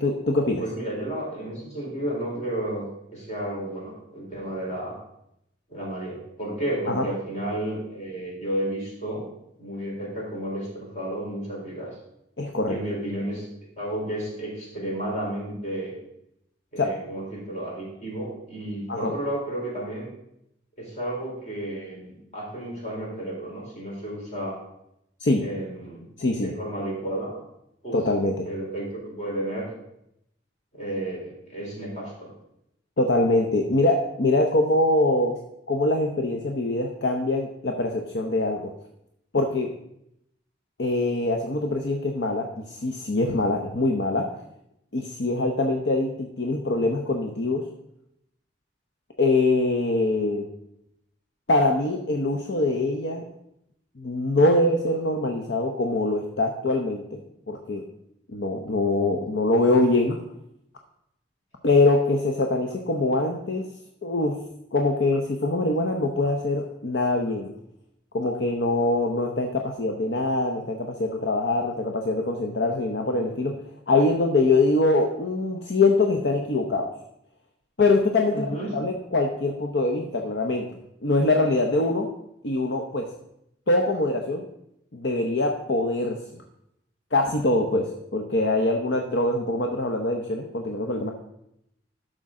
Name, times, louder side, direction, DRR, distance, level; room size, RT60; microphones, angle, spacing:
voice 1, 0.0-0.6 6.9-7.0 12.4-12.8 16.8-16.9 18.9-19.1 25.2-25.4 26.2-26.5 27.9-28.5 33.0-35.3 35.7-38.7 39.3-39.7 40.8-44.3 44.9-47.6 49.2-50.4 51.5-53.2 54.0-57.2 57.5-57.8 58.3-60.2 61.6-63.6 64.0-64.4 64.7-67.5 68.1-73.5 73.9-76.9 77.8-78.5 78.7-82.1 82.4-83.1 83.7-84.4 84.9-86.4 87.1-91.1, left 2 dB, 70° left, 2 dB, 0.8 m, -23 dB
voice 2, 0.6-2.9 3.1-5.0 5.7-9.3 9.6-11.9 12.7-13.5 13.8-15.9 16.7-20.1 20.8-24.6 25.4-26.1 26.4-27.3 27.8-28.0 28.4-29.7 30.7-32.3 78.3-78.7, right 1 dB, 40° left, -4 dB, 3.9 m, -32 dB
11.5 x 6.6 x 3.7 m, 0.79 s
head